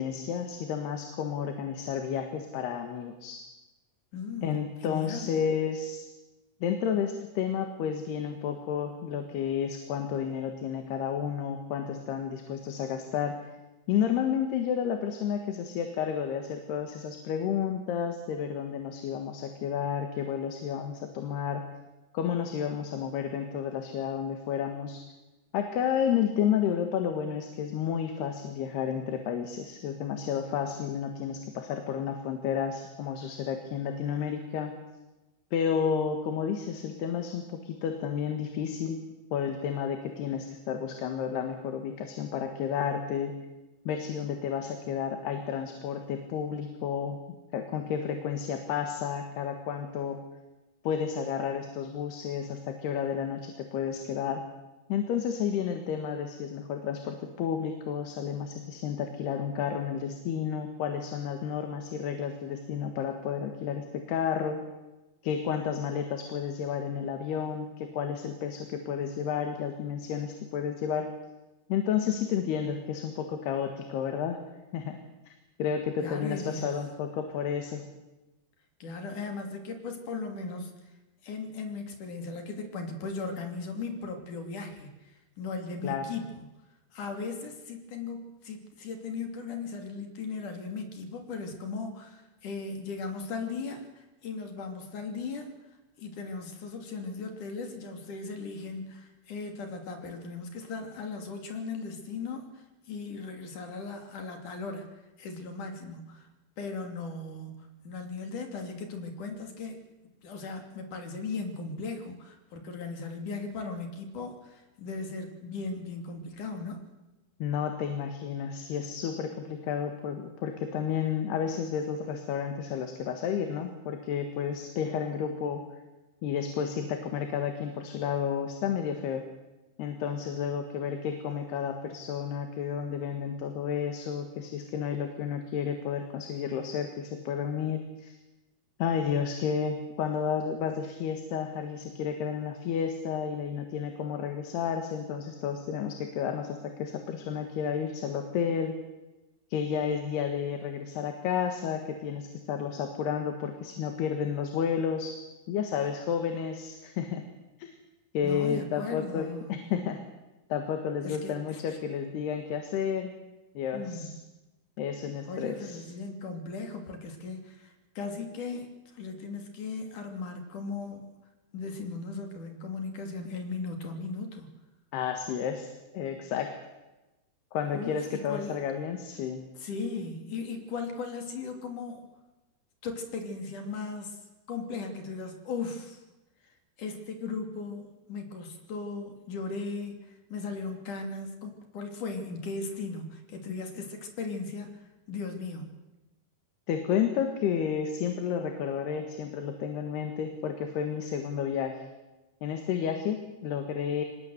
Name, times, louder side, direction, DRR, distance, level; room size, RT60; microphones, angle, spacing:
voice 1, 0.0-3.4 4.4-6.1 6.6-13.4 13.9-21.6 22.1-25.0 25.5-34.8 35.5-39.1 39.3-43.4 43.9-47.2 47.5-50.2 50.8-54.4 54.9-64.6 65.2-71.1 71.7-74.4 74.7-75.3 75.6-77.9 85.8-86.1 117.4-125.6 126.2-129.3 129.8-138.2 138.8-148.8 149.5-155.2 155.5-157.2 157.6-157.7 158.1-160.0 160.5-163.1 163.6-164.1 164.8-165.8 174.9-176.5 177.5-179.4 196.7-201.8 202.4-204.1, left 8 dB, 80° left, 6 dB, 3.7 m, -31 dB
voice 2, 4.1-5.5 76.0-76.9 78.8-80.7 81.2-86.5 86.9-95.5 96.0-106.3 106.6-109.9 110.2-116.8 158.2-159.6 161.0-161.8 163.7-164.2 165.3-171.0 171.5-174.5 177.7-178.6 179.6-182.1 182.8-184.2 184.5-186.0 186.8-195.8, left 4 dB, 55° left, 5 dB, 4.2 m, -37 dB
25.0 x 19.5 x 8.0 m, 1.1 s
omnidirectional pair, 4.6 m